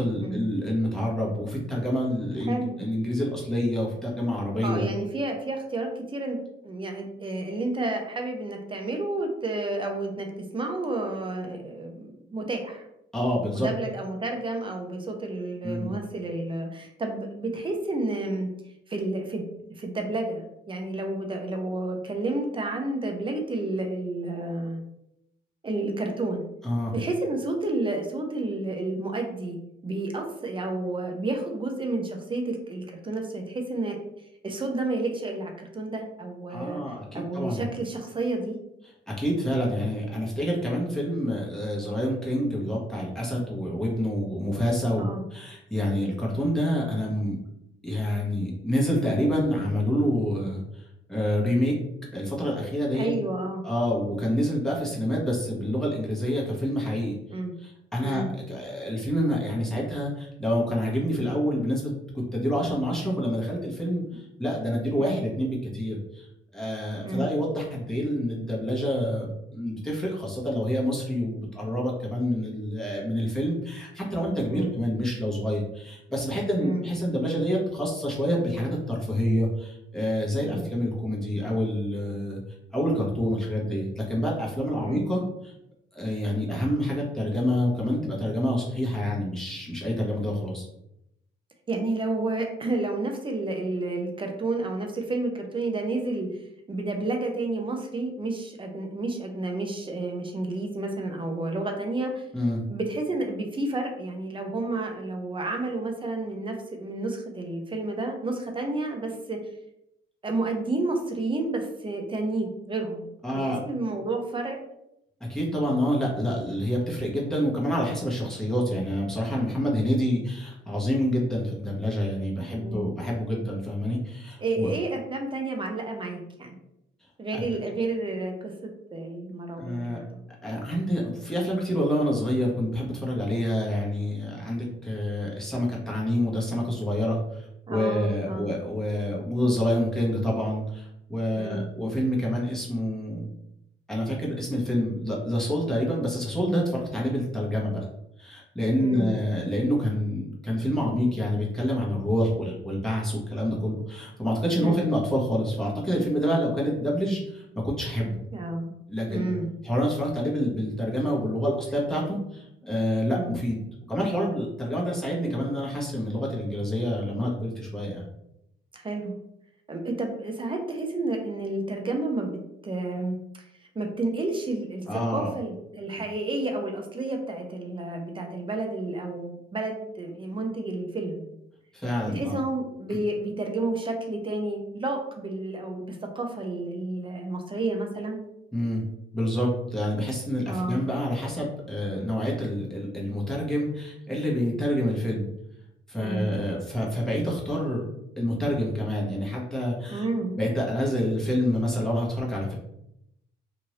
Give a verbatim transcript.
ال اهم. ال المتعرّب وفي الترجمة الإنج حلو. الإنجليزي الأصلية وفي ترجمة آه، عربية. يعني فيها فيها اختيارات كتير أنت يعني آآ اللي أنت حابب إنّك تعمله ت أو إنّك تسمعه آآ متاح، آه بالضبط. مدبلج أو مترجم أو بصوت إمم. الممثل ال طَب بتحس إن في ال في الد في الدبلجة، يعني لو د لو اتكلّمت عن دبلجة ال ال الكرتون، آه. بتحس إن صوت ال صوت ال المؤدّي بيأث أو بياخُد جزء من شخصية الك الكرتون نَفْسه، يعني تحس إن الصوت ده ما يليقش إلّا على الكرتون ده أو آه، أكيد أو طبعًا. شكل الشخصية دي؟ أكيد فعلًا، يعني أنا أفتكر كمان فيلم آآ The Lion King اللي هو بتاع الأسد و وابنه مufasa و آه. يعني الكرتون ده أنا م يعني نزل تقريبًا عملوا له آآ remake الفترة الأخيرة ديّة أيوه، آه. آه، وكان نزل بقى في السينمات بس باللغة الإنجليزية كفيلم حقيقي. إمم. أنا إمم. ك الفيلم ما يعني ساعتها لو كان عاجبني في الأول بنسبة كنت أدّي له عشرة من عشرة ولمّا دخلت الفيلم لأ، ده أنا أدّي له واحد، اتنين بالكتير. آآ فده إمم. يوضّح قد إيه إن الدبلجة م بتفرق خاصةً لو هي مصري وبتقرّبك كمان من ال من الفيلم، حتى لو أنت كبير إمم. كمان مش لو صغير. بس باحد إن إمم. باحس إن الدبلجة ديّة خاصة شوية بالحاجات الترفيهية آآ زي إمم. الأفلام الكوميدي أو ال أو الكرتون والحاجات ديّة، لكن بقى الأفلام العميقة آآ يعني أهم حاجة الترجمة وكمان تبقى ترجمة صحيحة يعني مش مش أي ترجمة كده وخلاص. يعني لو لو نفس ال ال الكرتون أو نفس الفيلم الكرتوني ده نزل بدبلجة تاني مصري مش أجن مش أجن مش آآ مش إنجليزي مثلًا أو لغة تانية، إمم. بتحس إن ب في فرق؟ يعني لو هم لو عملوا مثلًا من نفس من نسخة الفيلم ده نسخة تانية بس مؤديين مصريين بس تانيين غيرهم، آه. بتحس إن الموضوع فارق؟ أكيد طبعًا آه، لأ، لأ، اللي هي بتفرق جدًا وكمان على حسب الشخصيات، يعني أنا بصراحة أنا محمد هنيدي عظيم جدًا في الدبلجة، يعني إمم. باحبه باحبه جدًا فاهماني؟ إ و إيه أفلام تانية معلقة معاك يعني، غير أ ال غير قصة المراوح آآ برضه؟ أ عندي في أفلام كتير والله وأنا صغير كنت باحب أتفرّج عليها، يعني عندِك السمكة بتاع نيمو ده السمكة الصغيرة و آه، آه. و و وThe Lion King طبعًا و إمم. وفيلم كمان اسمه أنا فاكر اسم الفيلم The The Soul تقريبًا، بس The Soul ده اتفرّجت عليه بالترجمة بقى، لإن إمم. لإنه كان كان فيلم عميق يعني بيتكلّم عن الروح وال والبعث والكلام ده كلّه، فما أعتقدش إن هو إمم. فيلم أطفال خالص، فأعتقد الفيلم ده بقى لو كان اتدبلج ما كنتش هاحبه. آه. لكن إمم. حوار أنا اتفرّجت عليه بال بالترجمة وباللغة الأصلية بتاعته آآ لأ إمم. مفيد، وكمان حوار الترجمة ده ساعدني كمان إن أنا أحسّن من لغتي الإنجليزية لمّا أنا كبرت شوية يعني. حلو. ام طب ساعات تحس إن إن الترجمة ما بت ما بتنقلش ال آه. الثقافة ال الحقيقية أو الأصلية بتاعة ال بتاعة البلد ال أو بلد مُنتج الفيلم، فعلًا بتحس إن آه. هو بي بيترجمه بشكل تاني لائق بال أو بالثقافة ال ال المصرية مثلًا؟ إمم، بالضبط، يعني باحس إن آه. الأفلام بقى على حسب آآ نوعية ال ال المترجم اللي بيترجم الفيلم، ف إمم. ف فبقيت أختار المترجم كمان، يعني حتى إمم. بقيت أنزّل الفيلم مثلًا لو أنا هاتفرّج على ف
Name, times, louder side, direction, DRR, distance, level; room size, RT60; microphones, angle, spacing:
voice 1, 0.0-4.9 13.1-13.7 15.6-16.0 26.6-26.9 36.5-37.6 39.1-47.4 47.8-51.8 52.1-53.1 53.6-57.2 57.6-61.9 62.3-66.3 66.5-82.4 82.7-85.5 85.9-90.7 102.3-102.6 113.2-113.6 115.2-124.7 127.3-127.4 129.6-130.0 130.4-143.3 143.9-147.9 148.2-158.2 158.9-159.3 159.6-163.6 163.9-168.0 174.9-175.3 181.7-182.3 188.5-188.8 189.1-195.3 195.9-197.9 198.2-200.1 200.4-202.5, equal, 5° left, -4 dB, 1.2 m, -27 dB
voice 2, 2.4-2.8 4.6-6.4 6.6-10.3 10.5-12.9 13.5-18.5 18.9-20.4 20.7-24.8 25.6-26.4 26.9-29.6 29.8-34.0 34.4-38.6 45.0-45.2 52.9-53.6 57.3-57.5 58.0-58.3 65.0-65.2 67.0-67.3 74.5-74.7 76.6-76.8 80.4-80.7 84.8-85.0 91.7-102.3 102.7-109.4 110.2-113.1 113.4-114.6 122.4-122.9 124.4-126.6 127.2-130.2 137.7-138.5 141.4-141.6 148.8-149.1 154.6-154.8 158.3-158.7 159.1-159.5 163.1-163.3 168.7-169.1 169.7-172.3 172.6-173.5 173.7-181.2 182.0-188.2 190.5-190.8 196.0-196.2 199.9-200.4, right 2 dB, 25° right, 3 dB, 0.7 m, -30 dB
2.8 x 2.6 x 3.1 m, 0.81 s
cardioid pair, 90°, 20 cm